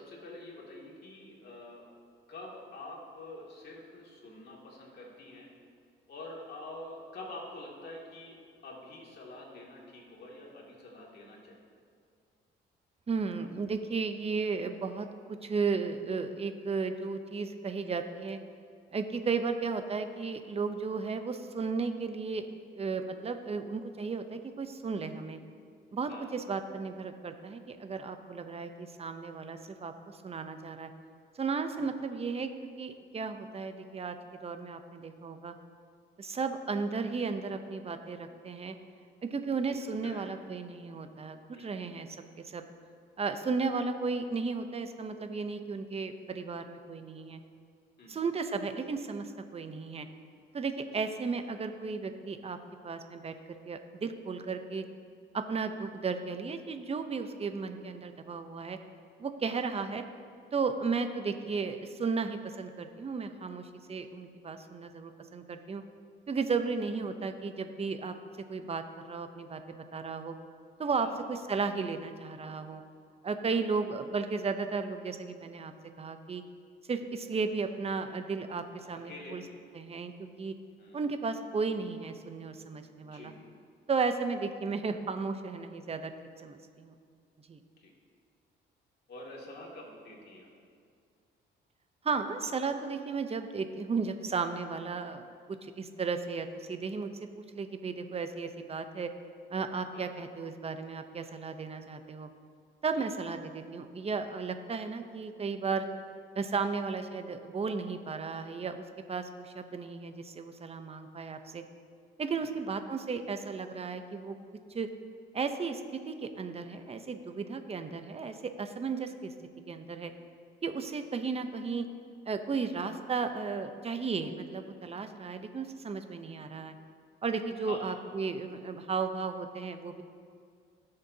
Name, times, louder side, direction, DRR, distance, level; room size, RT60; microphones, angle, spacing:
voice 1, 0.0-1.8 2.3-5.5 6.1-8.3 8.6-11.5 26.1-26.3 31.8-31.9 39.7-40.3 41.5-41.8 48.0-48.1 50.9-51.1 59.4-59.5 71.0-71.1 73.4-73.6 78.7-79.5 80.8-81.0 83.0-83.4 87.8-87.9 89.1-90.5 99.9-100.0 102.9-103.0 112.4-112.5 122.5-122.7 127.6-128.0, left 2 dB, 55° left, -3 dB, 2.5 m, -47 dB
voice 2, 13.1-15.1 15.4-18.4 18.9-22.4 22.7-25.4 25.9-30.9 31.4-32.5 32.8-34.2 34.4-35.5 36.2-38.7 39.2-42.1 42.4-42.7 43.2-47.4 48.1-50.1 50.5-52.6 52.8-54.8 55.3-58.8 59.2-60.0 60.5-65.8 66.3-68.1 68.5-70.3 70.8-72.8 73.2-76.4 76.9-79.4 79.7-80.1 80.4-80.5 80.9-83.3 83.9-86.1 86.4-86.9 87.5-87.6 92.0-95.3 95.6-97.1 97.4-99.1 99.5-102.3 102.8-105.9 106.4-111.6 112.2-114.4 114.7-114.9 115.3-119.3 119.7-120.1 120.6-121.8 122.3-126.7 127.2-130.0, right 4 dB, 30° right, 8 dB, 0.7 m, -34 dB
17.0 x 6.8 x 2.8 m, 2.2 s
cardioid pair, 90°, 20 cm